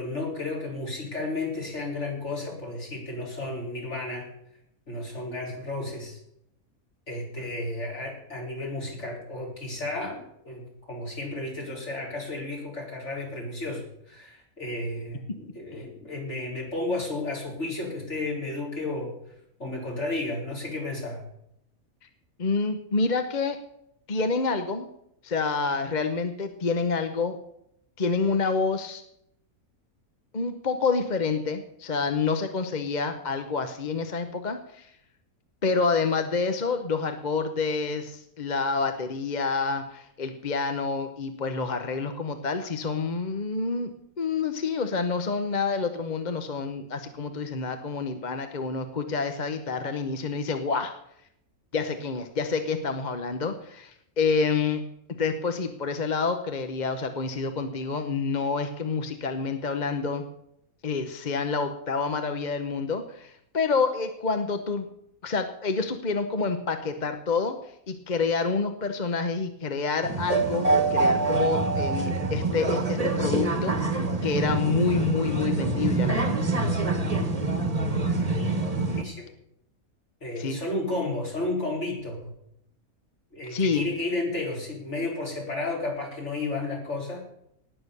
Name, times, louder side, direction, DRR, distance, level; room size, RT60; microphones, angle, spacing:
voice 1, 0.0-4.3 4.9-6.2 7.1-19.1 19.6-21.2 78.1-79.2 80.2-82.3 83.3-87.2, left 2 dB, 50° left, -1 dB, 4.8 m, -33 dB
voice 2, 22.4-23.6 24.1-24.9 25.2-27.4 28.0-29.0 30.3-34.9 35.6-50.9 51.7-54.8 55.2-60.2 60.8-64.8 65.2-67.6 67.9-76.5 80.4-80.6 83.5-83.9, left 4 dB, 35° left, 7 dB, 0.9 m, -28 dB
sound 1, 70.0-79.0, right 3 dB, 25° right, 1.6 m, -25 dB
19.0 x 6.8 x 6.7 m, 0.75 s
omnidirectional pair, 1.5 m